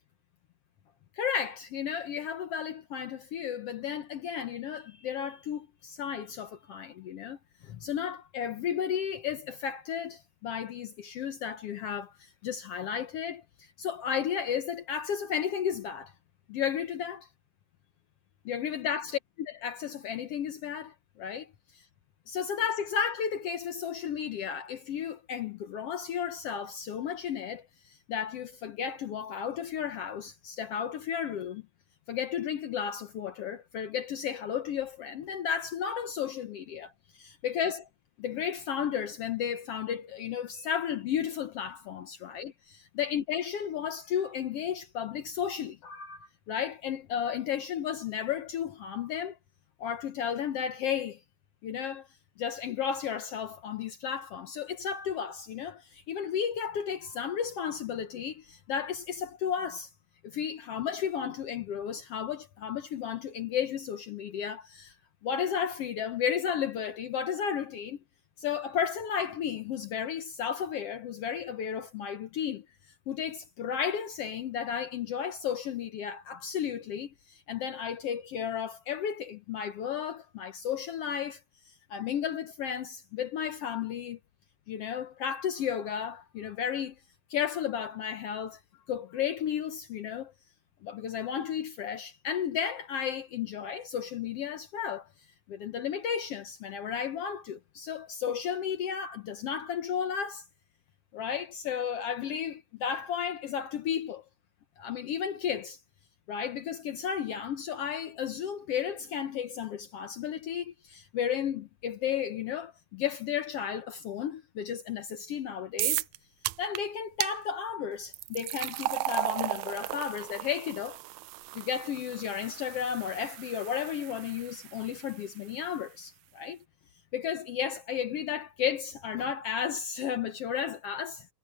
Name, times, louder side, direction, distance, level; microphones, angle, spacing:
voice 1, 1.1-16.1 16.5-17.3 18.4-21.8 22.3-31.7 32.1-37.9 38.2-42.5 43.0-49.4 49.8-51.2 51.6-52.1 52.4-59.9 60.2-64.9 65.2-68.0 68.4-72.6 73.1-81.4 81.7-84.2 84.7-87.0 87.3-88.6 88.9-90.3 90.8-95.1 95.5-100.4 101.1-104.2 104.8-105.8 106.3-116.0 116.6-121.0 121.5-126.6 127.1-131.3, left 8 dB, 70° left, 1.5 m, -33 dB
sound 1, 115.8-116.2 116.4-116.8 117.2-117.3 118.0-125.1, right 17 dB, 80° right, 1.6 m, -35 dB
omnidirectional pair, 3.6 m